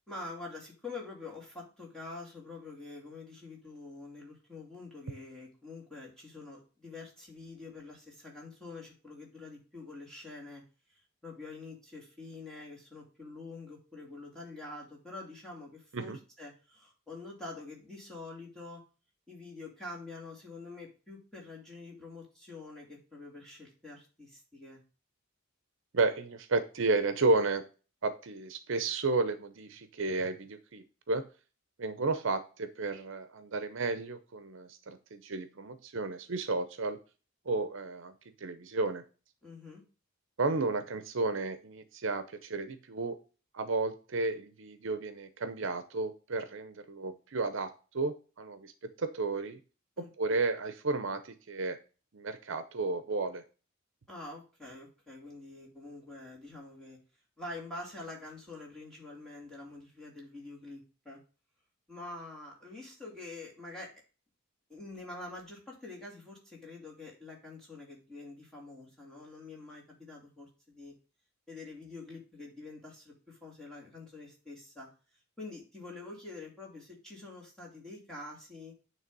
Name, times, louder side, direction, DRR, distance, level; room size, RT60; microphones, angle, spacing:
voice 1, 0.1-10.6 11.2-18.8 19.3-24.8 39.4-39.8 50.0-50.4 54.1-57.0 57.4-61.2 61.9-63.9 64.7-71.0 71.5-74.9 75.4-78.7, left 2 dB, 5° left, -3 dB, 2.6 m, -46 dB
voice 2, 25.9-27.6 28.0-31.2 31.8-37.0 37.5-38.1 38.4-39.0 40.4-43.2 43.5-49.6 50.0-51.8 52.1-53.4, right 3 dB, 60° right, 11 dB, 0.6 m, -32 dB
9.3 x 3.3 x 5.3 m, 0.35 s
head